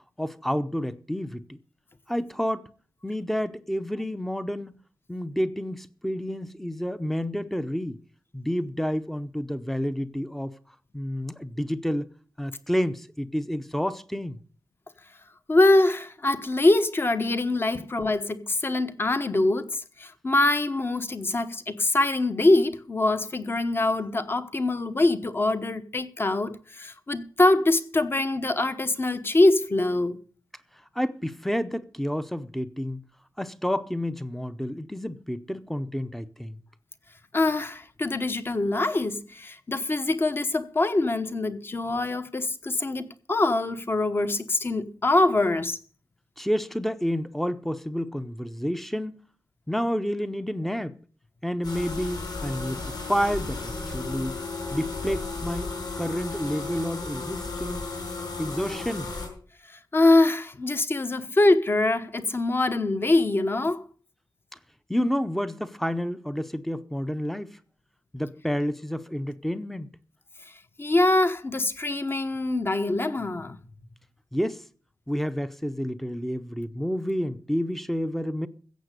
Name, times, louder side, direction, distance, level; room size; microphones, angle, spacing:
voice 1, 0.2-1.6 2.1-2.7 3.0-4.8 5.1-8.0 8.3-10.5 10.9-12.1 12.4-14.4 31.0-33.0 33.4-36.6 46.4-49.2 49.7-51.0 51.4-52.8 53.1-54.4 54.7-57.9 58.4-59.1 64.9-67.5 68.1-69.9 74.3-74.6 75.1-78.5, equal, 5° left, 0.7 m, -29 dB
voice 2, 15.5-30.2 37.3-45.8 59.9-63.8 70.8-73.6, left 2 dB, 30° left, 1.0 m, -24 dB
sound 1, 51.6-59.3, left 3 dB, 55° left, 5.9 m, -34 dB
15.5 x 7.5 x 6.6 m
wide cardioid pair, 170°, 8 cm